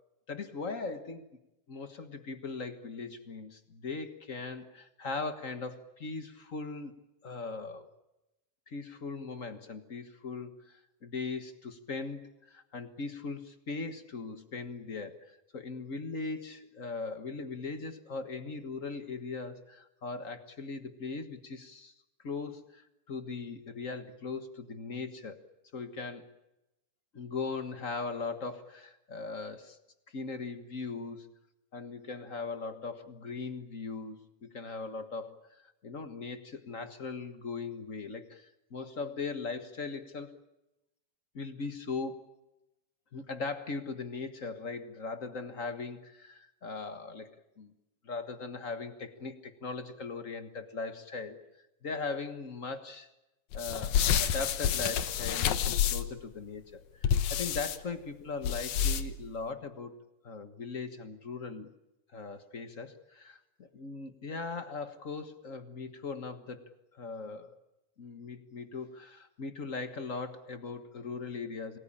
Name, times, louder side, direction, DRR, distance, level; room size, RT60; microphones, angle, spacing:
voice 1, 0.3-1.3 1.7-7.9 8.7-21.9 22.2-25.4 25.7-26.3 27.1-29.8 30.1-31.3 31.7-40.4 41.3-42.2 43.1-47.7 48.0-53.1 53.5-59.9 60.2-61.7 62.1-66.6 66.9-67.6 68.0-71.8, left 4 dB, 40° left, 9 dB, 1.2 m, -39 dB
sound 1, 53.5-56.2 57.0-57.8 58.4-59.3, left 9 dB, 80° left, 2.6 m, -29 dB
27.5 x 19.5 x 8.8 m, 0.96 s
omnidirectional pair, 3.3 m